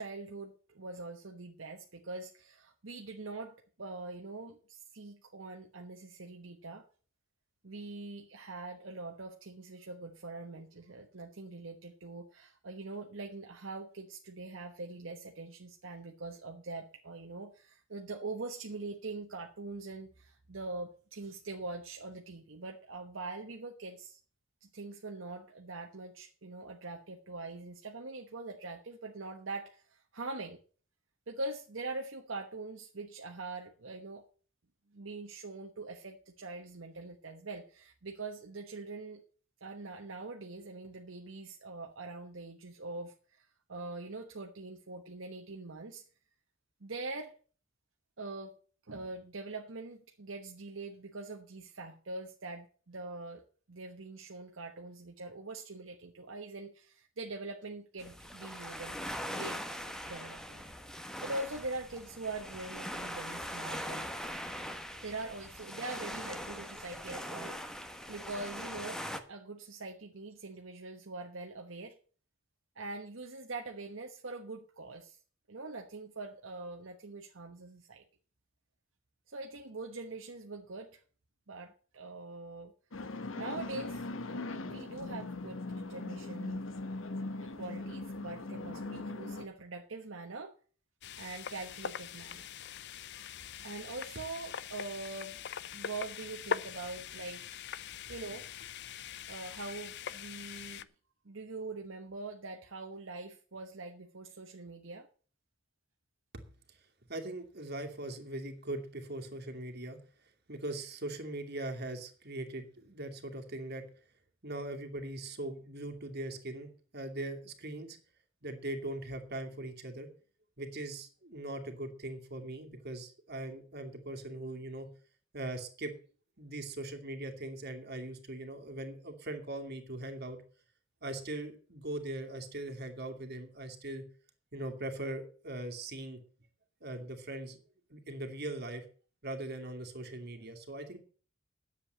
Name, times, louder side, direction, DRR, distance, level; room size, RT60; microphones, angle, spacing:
voice 1, 0.0-6.9 7.6-24.2 24.6-30.6 31.3-34.2 34.9-39.2 39.6-46.0 46.8-47.4 48.2-48.6 48.9-53.4 53.7-59.0 59.2-59.6 60.0-60.6 61.2-64.1 65.0-69.0 69.3-72.0 72.7-75.2 75.5-78.0 79.3-81.0 81.5-82.7 83.3-84.1 84.4-86.6 87.4-90.6 91.2-92.5 93.2-93.3 93.6-95.4 95.7-97.6 98.1-98.5 99.3-100.9 101.2-105.1, right 3 dB, 75° right, 3 dB, 1.2 m, -43 dB
sound 1, 58.0-69.2, equal, 5° left, 1.3 m, -41 dB
sound 2, 82.9-89.5, left 2 dB, 85° left, 1.2 m, -40 dB
sound 3, 91.0-100.8, left 7 dB, 60° left, 0.6 m, -42 dB
voice 2, 107.1-110.0 110.5-113.8 114.4-118.0 118.4-120.1 120.6-124.9 125.3-125.9 126.4-130.4 131.0-134.0 134.5-136.2 136.8-137.6 137.9-138.8 139.2-141.0, right 1 dB, 55° right, 5 dB, 2.5 m, -40 dB
10.0 x 7.9 x 8.0 m, 0.41 s
head